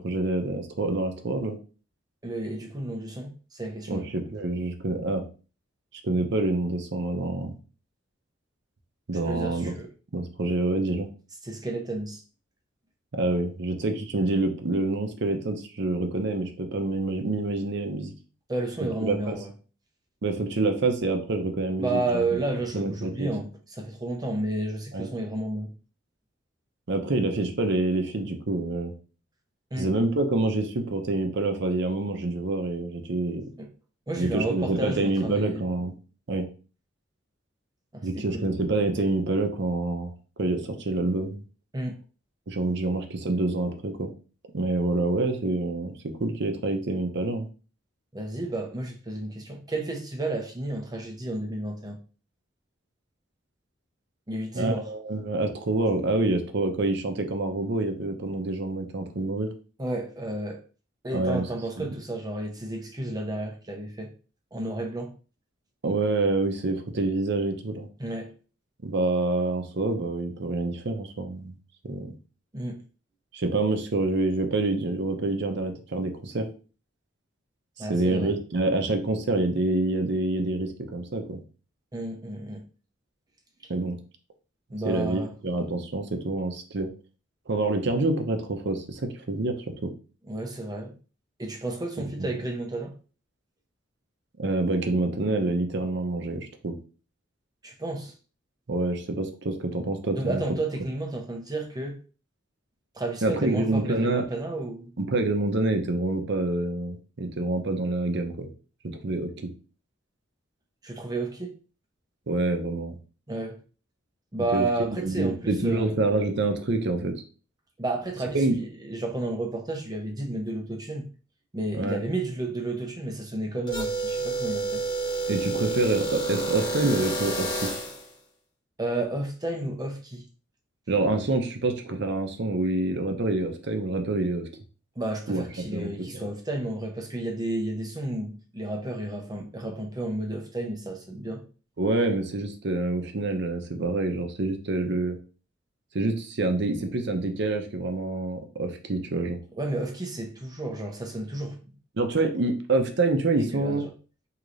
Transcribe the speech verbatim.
projet de- d'astro- dans l'astro, là. Le et du coup, le nom du son, c'est la question? Moi, je sais plus, je, je connais, ah, je connais pas les noms des sons, moi, dans, Je peux le dire dans, si tu dans, veux. dans ce projet, ouais, dis-le. C'était Skeletons. Ah oui, je sais que tu me dis le, le nom Skeletons, je le reconnais, mais je peux pas m'imagi- m'imaginer la musique. Ouais, le son est Faut que tu vraiment la bien en vrai. fasses. Bah, faut que tu la fasses et après je reconnais la musique, Bah je, euh, là, là, je je- connais j'ai pas oublié, plus. hein. Ça fait trop longtemps, mais je sais que le son Ouais. est vraiment bon. Mais après, il affiche pas les, les feats, du coup. euh, Je sais Hmm. même pas comment j'ai su pour Tame Impala. Enfin, il y a un moment, j'ai dû voir et j'ai dû... Moi, j'ai Vu vu que un je connaissais pas reportage Tame quand je Impala travaillais. quand... Oui. Ah, Vu c'était que je cool. connaissais pas Tame Impala quand, quand il a sorti l'album. Hmm. J'ai j'ai remarqué ça deux ans après, quoi. Mais voilà, ouais, c'est c'est cool qu'il ait travaillé avec Tame Impala, hein. Vas-y, bah moi je vais te poser une question. Quel festival a fini en tragédie en deux mille vingt et un? Il y a eu dix Ah, morts. euh, Astro World. Ah oui, Astro World, quand il chantait comme un robot, il y avait pendant des gens qui étaient en train de mourir. Ouais, euh, et t'en Ouais, t'en ça, penses quoi de tout c'est- ça? Genre, et de ces excuses là derrière qu'il avait fait en noir et blanc? ouais, oui, c'est frotter le visage et tout, là. Ouais. Bah, en soi, bah, il peut rien y faire, en soi. C'est- Hmm. Je sais pas, moi, ce que je vais, je vais pas lui dire, je vais pas lui dire d'arrêter de faire des concerts. Ouais, C'est c'est des vrai. risques. À, à chaque concert, il y a des, il y a des, il y a des risques comme ça, quoi. Hmm, hmm, hmm. Mais bon, c'est la vie, Bah, faut faire attention, c'est tout, hein. C'était- Faut avoir le cardio pour être au fosse, c'est ça qu'il faut se dire, surtout. ouais, c'est vrai. Et tu penses quoi de son feat avec Green Montana? Euh, bah, Kate Montana, elle a littéralement mangé, je trouve. Tu penses? Ouais, je sais pas ce que toi, ce que t'en penses, toi, de Donc ton attends, côté. toi techniquement t'es en train de dire que Travis Scott est Après, moins Green fort que Green Montana, Montana ou... après, Green Montana, il était vraiment pas, euh, il était vraiment pas dans la gamme, quoi. Je le trouvais ok. Je le trouvais ok? Ouais, vraiment. Ouais. Il était ok. Bah après tu sais en Il essaie plus... toujours de euh, faire rajouter un truc, en fait. Bah après, C'est Travis, comme, lui, genre pendant le reportage, je lui avait dit de mettre de l'autotune. Mais il avait ouais. mis du- de l'autotune, mais ça sonnait quand même off-key. Je sais pas comment il a fait. Et tu préfères être off-time ou être off-key? Euh, off-time ou off-key? Genre, un son, tu penses que tu préfères un son où il- le rappeur il est off-time ou le rappeur il est off-key? Bah, je Ou un préfère qu'il chanteur en euh, tout qu'il cas. soit off-time en vrai. Parce qu'il y a des, il y a des sons où les rappeurs ils rappent un, rappent un peu en mode off-time et ça sonne bien. Ouais, mais c'est juste, euh, au final, euh, c'est pareil. Genre, c'est juste euh, le. C'est juste, c'est un dé- c'est plus un décalage que vraiment off-key, tu vois. Genre, Ouais, mais off-key c'est toujours, genre ça sonne toujours genre tu vois, ils- off-time, tu vois, ils dégueulasse. sont. Genre.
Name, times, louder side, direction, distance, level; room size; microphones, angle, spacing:
voice 1, 0.0-1.6 3.9-5.2 6.0-7.5 9.1-9.7 10.1-11.1 13.2-18.1 19.0-19.4 20.2-22.4 22.7-23.3 24.9-25.1 26.9-28.9 29.8-33.4 34.2-36.0 36.3-36.5 38.0-40.1 40.4-41.4 42.5-44.1 44.5-45.9 46.2-47.5 54.5-59.5 61.1-61.5 61.8-61.9 65.8-67.9 68.8-71.5 71.9-72.2 73.3-76.4 77.8-81.4 83.7-84.0 84.8-86.9 87.5-89.5 89.8-89.9 92.2-92.3 94.4-96.7 98.7-100.4 103.2-104.2 105.0-108.5 109.0-109.3 112.3-113.0 114.5-117.1 118.3-118.5 121.8-122.0 125.3-127.7 130.9-134.5 135.3-136.2 141.8-145.2 145.9-149.4 152.0-153.8, right 2 dB, 60° right, 0.7 m, -27 dB
voice 2, 2.2-4.1 9.3-9.9 11.4-12.2 18.5-19.5 21.8-25.7 29.7-29.9 33.6-33.7 34.1-35.6 37.9-38.5 41.7-42.0 48.1-52.0 54.3-54.9 59.8-60.6 61.0-64.1 64.5-65.1 68.0-68.3 72.5-72.8 77.8-78.3 81.9-82.7 84.7-85.3 90.3-90.9 91.4-92.9 97.6-98.1 100.1-102.0 102.9-104.9 110.8-111.5 113.3-113.6 114.3-116.0 117.8-121.1 121.5-124.8 128.8-130.2 135.0-141.4 149.6-151.6 153.4-153.9, right 2 dB, 20° right, 0.7 m, -32 dB
sound 1, 123.7-128.1, right 3 dB, 25° left, 1.0 m, -29 dB
4.7 x 2.9 x 2.6 m
head